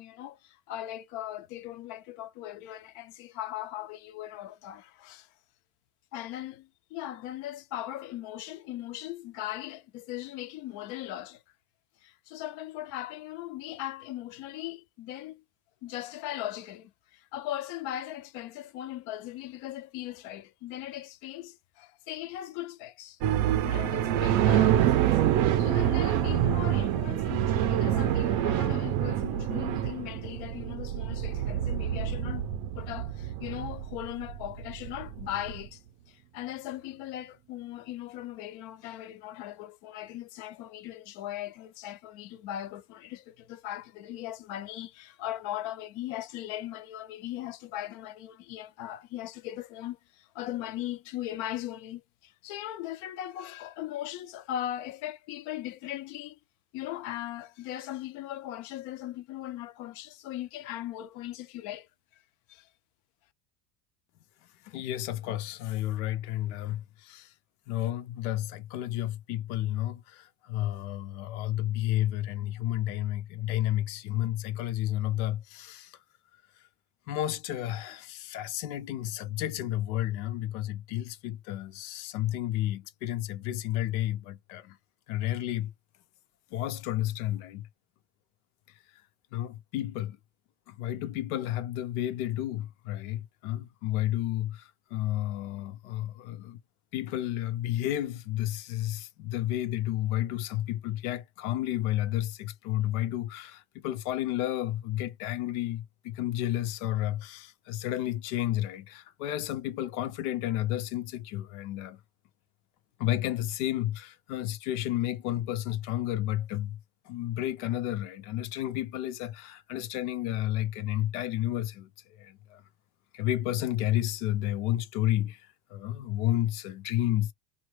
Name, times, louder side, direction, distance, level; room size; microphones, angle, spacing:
voice 1, 0.0-5.3 6.1-11.4 12.0-15.4 15.8-23.2 23.6-25.2 25.6-32.5 32.7-35.8 36.1-56.4 56.7-61.9 62.5-62.7, left 13 dB, 45° left, 0.5 m, -39 dB
sound 1, 23.2-35.7, right 11 dB, 45° right, 0.5 m, -27 dB
voice 2, 64.6-67.3 67.7-76.0 77.1-84.8 85.1-85.7 86.5-87.7 89.3-90.2 90.7-96.6 96.9-112.0 113.0-116.8 117.1-121.9 122.2-122.6 123.1-125.4 125.7-127.3, left 13 dB, 80° left, 0.7 m, -31 dB
2.6 x 2.3 x 3.0 m
cardioid pair, 170°, 44 cm